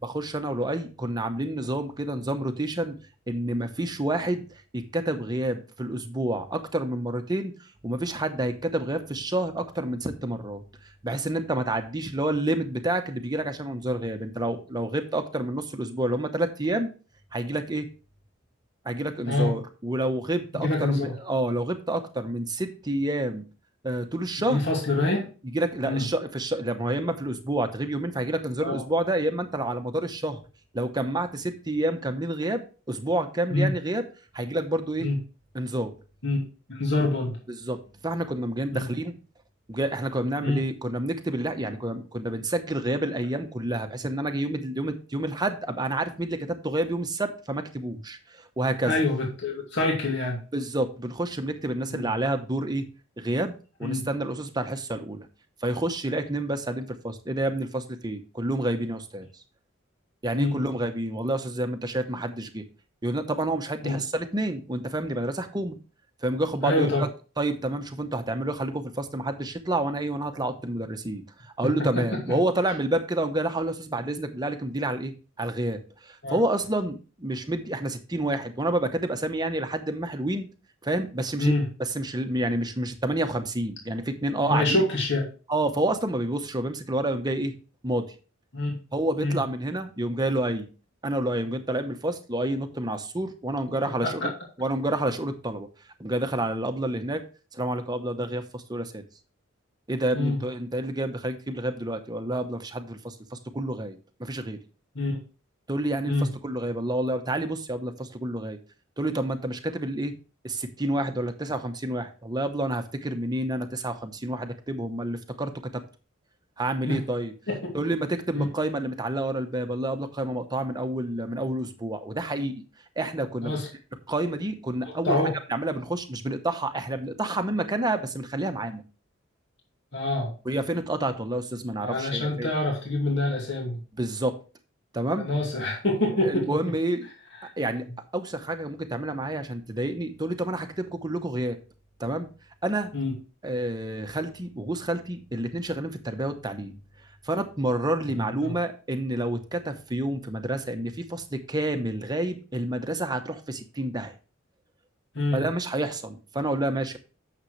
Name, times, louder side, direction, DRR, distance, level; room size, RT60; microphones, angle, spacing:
voice 1, 0.0-3.0 3.3-10.6 11.0-16.9 17.3-17.9 18.8-23.4 23.8-24.6 25.5-30.4 30.7-34.1 34.3-35.1 35.5-35.9 37.5-39.2 39.7-49.0 50.5-52.9 53.2-55.3 55.6-59.3 60.2-62.6 63.0-65.8 66.2-67.1 67.4-80.5 80.8-81.5 81.8-84.8 85.5-87.5 87.8-88.1 88.9-90.7 91.0-94.3 94.6-95.7 96.0-97.2 97.5-99.0 99.9-104.6 105.7-108.6 109.0-110.1 110.4-115.8 116.6-117.3 117.7-122.6 123.0-123.6 124.1-125.2 125.5-128.8 130.4-132.5 134.0-134.3 134.9-135.3 136.2-137.1 137.6-137.8 138.1-141.6 142.0-142.3 142.6-142.9 143.4-146.8 147.2-154.1 155.3-157.0, right 1 dB, 20° right, 7 dB, 0.9 m, -29 dB
voice 2, 20.6-21.1 24.4-25.2 25.9-26.0 28.6-28.8 33.5-33.7 35.0-35.2 36.2-36.4 36.7-37.4 38.7-38.9 40.4-40.6 48.8-50.4 51.9-52.1 53.8-54.0 60.4-60.6 63.8-64.0 66.6-67.0 71.6-72.4 76.2-76.4 81.4-81.7 84.5-85.3 88.5-88.8 89.2-89.4 94.0-94.3 100.1-100.4 104.9-105.2 106.1-106.3 116.8-117.0 117.5-117.7 118.3-118.5 123.4-123.7 125.0-125.3 129.9-130.3 131.8-133.8 135.2-136.5 142.9-143.1 148.4-148.5 155.1-155.4, left 2 dB, 60° left, -1 dB, 2.3 m, -26 dB
8.8 x 6.9 x 3.2 m, 0.35 s
head